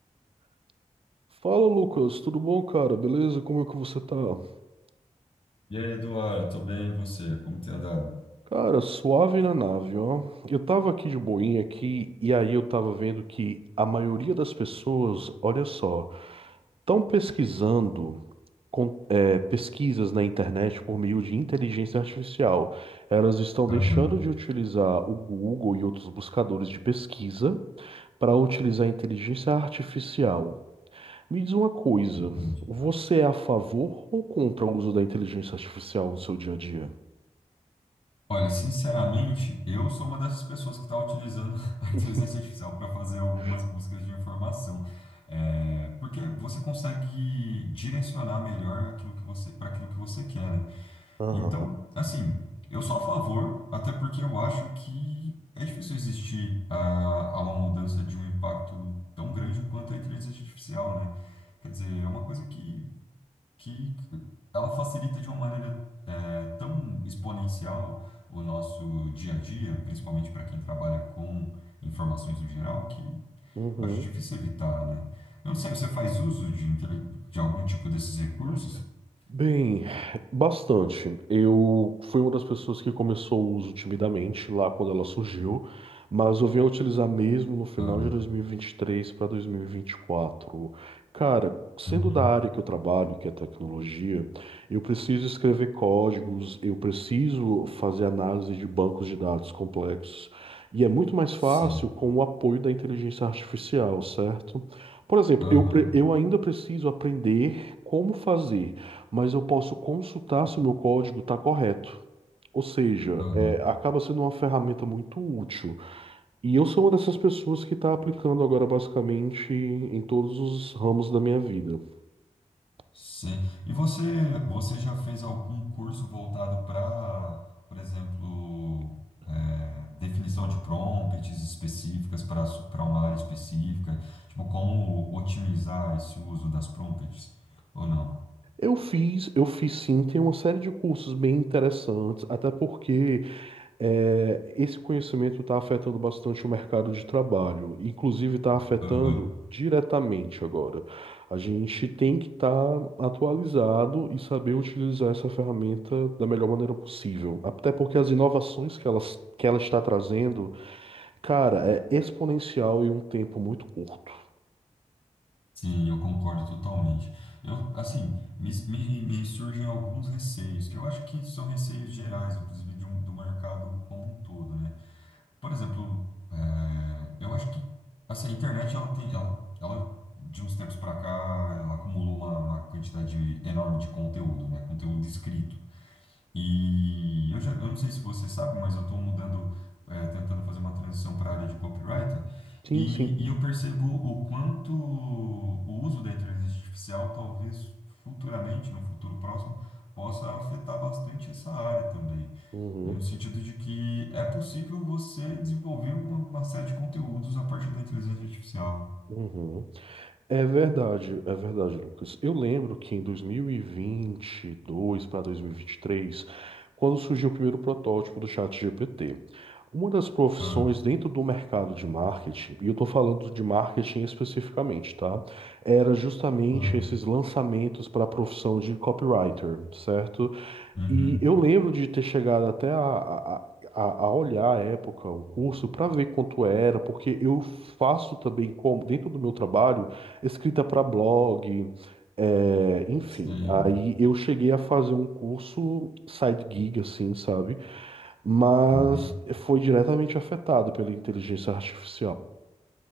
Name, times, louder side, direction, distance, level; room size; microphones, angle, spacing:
voice 1, 1.4-4.4 8.5-16.5 16.9-18.2 18.7-30.6 30.9-32.4 32.7-36.9 41.9-42.3 43.4-43.6 51.2-51.7 73.6-74.1 79.3-112.0 112.5-121.9 138.6-164.2 192.7-193.1 202.5-203.0 209.1-233.4 233.7-252.1, right 4 dB, 45° right, 0.4 m, -26 dB
voice 2, 5.7-8.1 23.7-24.1 32.4-32.6 38.3-52.4 52.7-62.9 63.6-64.2 64.5-71.5 71.8-78.8 87.8-88.1 91.9-92.3 101.4-101.8 105.4-105.9 113.2-113.6 122.9-127.4 127.7-128.9 129.3-137.3 137.5-138.2 148.8-149.2 165.6-168.1 168.4-176.0 176.3-177.7 178.1-179.3 179.6-179.9 180.2-185.5 185.7-197.7 198.0-202.5 202.8-208.8 220.4-220.7 226.5-226.8 230.7-231.2 243.2-243.7 248.7-249.1, left 1 dB, 45° left, 1.2 m, -31 dB
9.3 x 4.5 x 3.0 m
cardioid pair, 40°, 13 cm